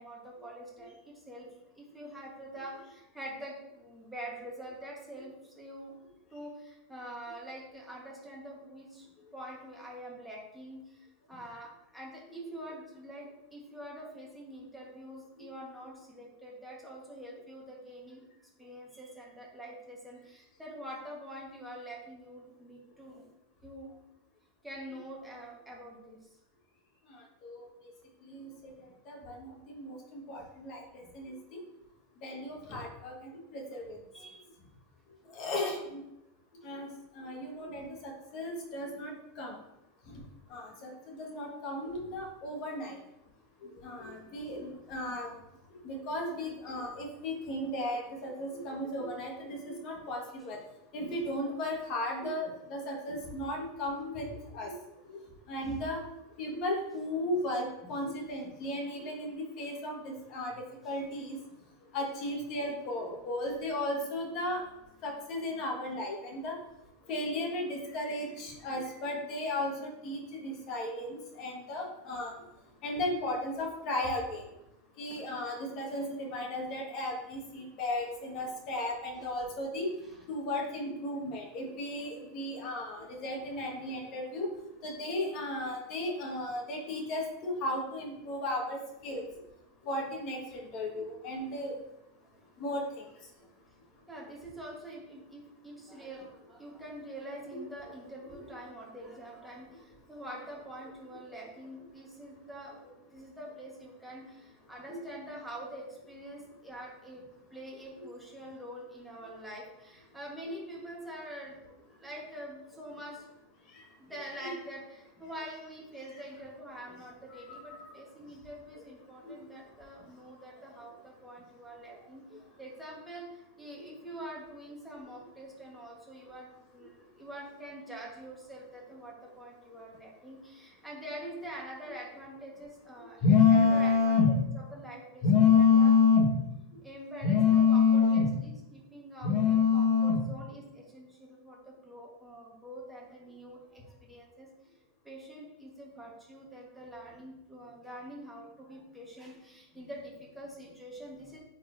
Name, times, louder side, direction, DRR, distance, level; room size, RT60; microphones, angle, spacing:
voice 1, 0.0-1.5 1.7-6.0 6.3-18.3 18.6-23.3 23.6-23.9 24.6-26.4 34.1-34.5 60.8-60.9 75.1-75.2 75.7-76.0 79.2-79.3 80.0-80.3 92.6-93.0 93.4-93.5 94.1-102.8 103.1-107.2 107.5-113.3 114.0-122.3 122.6-135.9 136.8-144.5 145.0-151.4, right 1 dB, 5° right, -3 dB, 1.3 m, -46 dB
voice 2, 27.1-27.9 28.2-28.5 29.0-31.6 32.2-34.0 35.3-36.0 36.6-36.9 37.1-39.5 40.1-40.2 40.5-43.0 43.6-45.3 45.7-50.6 50.9-54.7 55.1-55.2 55.5-56.0 56.4-61.4 61.9-64.6 65.0-66.6 67.1-72.3 72.8-74.4 75.0-79.9 80.3-84.5 84.8-89.2 89.8-91.8 92.6-93.0 104.9-105.0 108.0-108.1 113.7-113.8 114.4-114.5 117.3-117.9 119.2-119.3 133.0-134.3 135.2-136.3 137.2-138.3 139.2-140.2, left 4 dB, 45° left, 1 dB, 1.5 m, -31 dB
9.0 x 4.2 x 2.6 m, 0.90 s
supercardioid pair, 140°, 0 cm